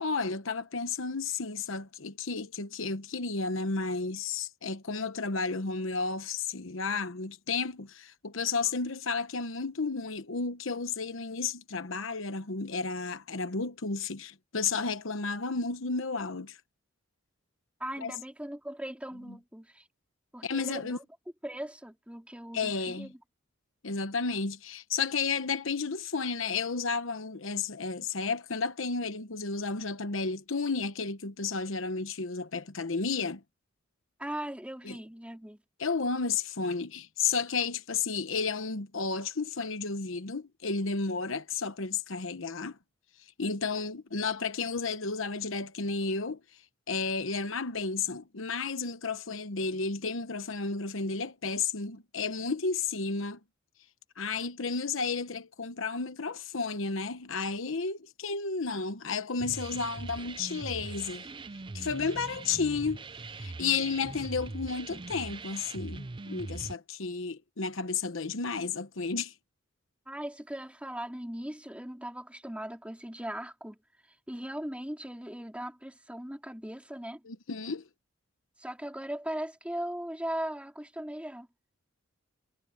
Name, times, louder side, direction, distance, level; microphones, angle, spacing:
voice 1, 0.0-16.6 18.0-18.1 20.4-21.0 22.5-23.1 23.8-33.4 34.8-35.0 35.8-42.8 43.4-46.4 46.9-53.4 54.2-61.3 61.7-63.0 63.3-69.3 77.2-77.8, left 4 dB, 70° left, 1.0 m, -32 dB
voice 2, 17.8-19.9 20.3-21.0 21.4-23.1 34.2-35.6 70.1-73.8 74.3-77.2 78.6-81.5, right 1 dB, 5° right, 4.2 m, -39 dB
sound 1, 59.4-66.7, right 3 dB, 25° right, 0.5 m, -41 dB
head